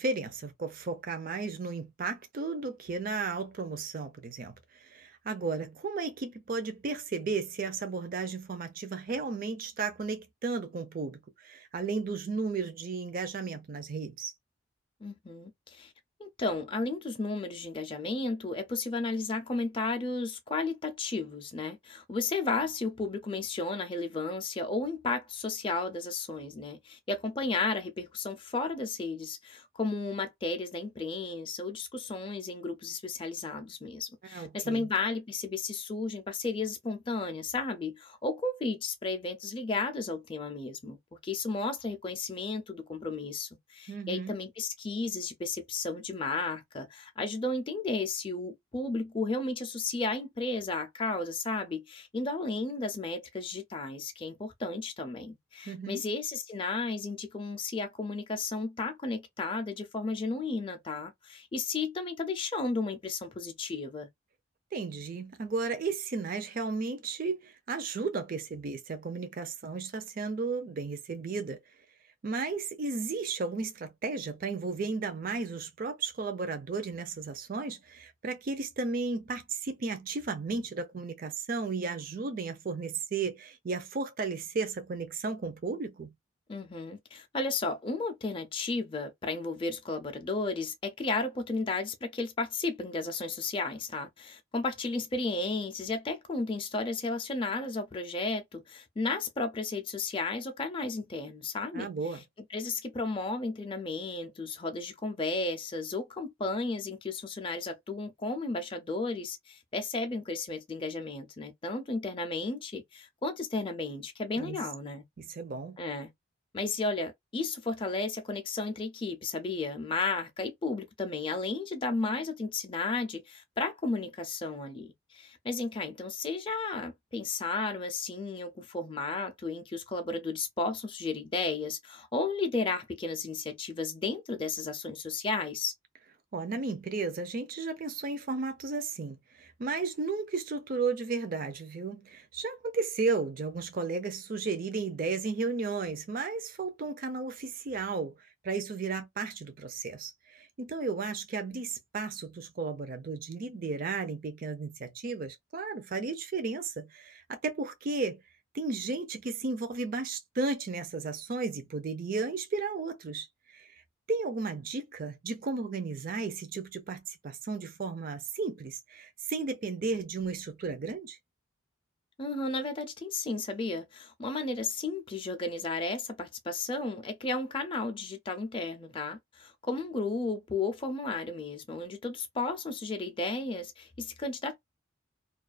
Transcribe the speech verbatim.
diferença, fo focar mais no impacto do que na autopromoção, por exemplo. Agora, como a equipe pode perceber se essa abordagem informativa realmente está conectando com o público, além dos números de engajamento nas redes? Uhum. Então, além dos números de engajamento, é possível analisar comentários qualitativos, né? Observar se o público menciona a relevância ou o impacto social das ações, né? E acompanhar a repercussão fora das redes, como matérias da imprensa ou discussões em grupos especializados mesmo. Ah, Mas também ok. vale perceber se surgem parcerias espontâneas, sabe? Ou convites para eventos ligados ao tema mesmo, porque isso mostra reconhecimento do compromisso. E aí Uhum. também pesquisas de percepção de marca ajudam a entender se o público realmente associa a empresa à causa, sabe? Indo além das métricas digitais, que é importante também. Mas Uhum. esses sinais indicam se a comunicação está conectada de forma genuína, tá? E se também está deixando uma impressão positiva. Entendi. Agora, esses sinais realmente ajudam a perceber se a comunicação está sendo bem recebida. Mas existe alguma estratégia para envolver ainda mais os próprios colaboradores nessas ações, para que eles também participem ativamente da comunicação e ajudem a fornecer e a fortalecer essa conexão com o público? Uhum. Olha só, uma alternativa para envolver os colaboradores é criar oportunidades para que eles participem das ações sociais, tá? Compartilhem experiências e até contem histórias relacionadas ao projeto nas próprias redes sociais ou canais internos, Ah, sabe? boa. Empresas que promovem treinamentos, rodas de conversas ou campanhas em que os funcionários atuam como embaixadores percebem o crescimento do engajamento, né? Tanto internamente quanto externamente, que é bem Ah, isso, legal, né? isso é bom. É. Mas e olha, isso fortalece a conexão entre equipe, sabia? Marca e público também, além de dar mais autenticidade para a comunicação ali. Mas vem cá, então vocês já pensaram assim em algum formato em que os colaboradores possam sugerir ideias ou liderar pequenas iniciativas dentro dessas ações sociais? Ó, na minha empresa, a gente já pensou em formatos assim, mas nunca estruturou de verdade, viu? Já aconteceu de alguns colegas sugerirem ideias em reuniões, mas faltou um canal oficial para isso virar parte do processo. Então, eu acho que abrir espaço para os colaboradores liderarem pequenas iniciativas, claro, faria diferença. Até porque tem gente que se envolve bastante nessas ações e poderia inspirar outros. Tem alguma dica de como organizar esse tipo de participação de forma simples, sem depender de uma estrutura grande? Aham, na verdade tem sim, sabia? Uma maneira simples de organizar essa participação é criar um canal digital interno, tá? Como um grupo ou formulário mesmo, onde todos possam sugerir ideias e se candidatar.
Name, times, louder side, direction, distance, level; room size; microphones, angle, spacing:
voice 1, 0.0-14.3 34.3-34.9 43.9-44.4 55.7-56.0 64.7-71.6 72.2-86.1 101.7-102.2 114.4-114.6 115.2-115.8 136.3-148.1 148.4-158.2 158.5-163.7 164.1-171.2, right 4 dB, 45° right, 0.4 m, -34 dB
voice 2, 15.0-15.9 16.2-41.0 41.2-64.1 86.5-102.2 102.5-115.0 115.8-116.1 116.5-135.7 172.2-184.6, left 3 dB, 25° left, 0.4 m, -33 dB
2.3 x 2.2 x 2.3 m
head